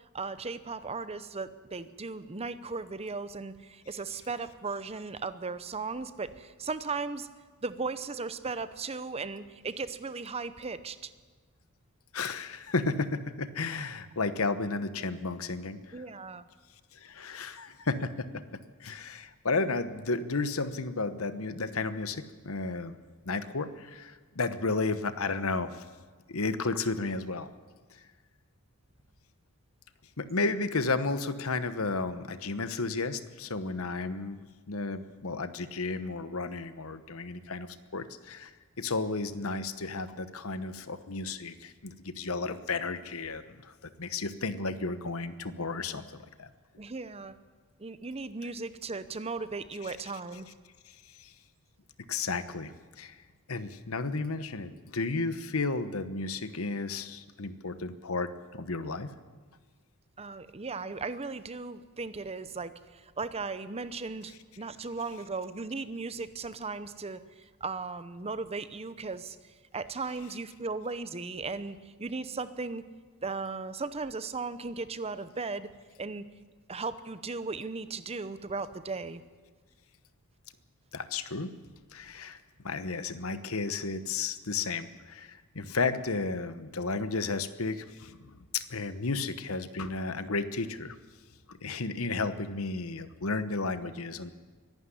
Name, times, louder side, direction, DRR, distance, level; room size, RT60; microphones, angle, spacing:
voice 1, 0.1-7.3 7.6-11.1 15.9-16.4 46.0-46.1 46.8-47.4 47.8-50.5 60.2-67.2 67.6-69.4 69.7-72.8 73.2-75.7 76.0-76.2 76.7-79.2, right 4 dB, 25° right, 13 dB, 0.7 m, -37 dB
voice 2, 12.1-16.0 16.9-25.8 26.3-27.5 30.2-34.4 34.7-46.0 46.4-46.5 49.8-49.9 51.2-51.3 52.1-53.2 53.5-59.1 80.9-81.5 81.9-91.0 91.5-94.3, left 3 dB, 70° left, 12 dB, 1.1 m, -33 dB
23.5 x 12.0 x 9.9 m, 1.4 s
head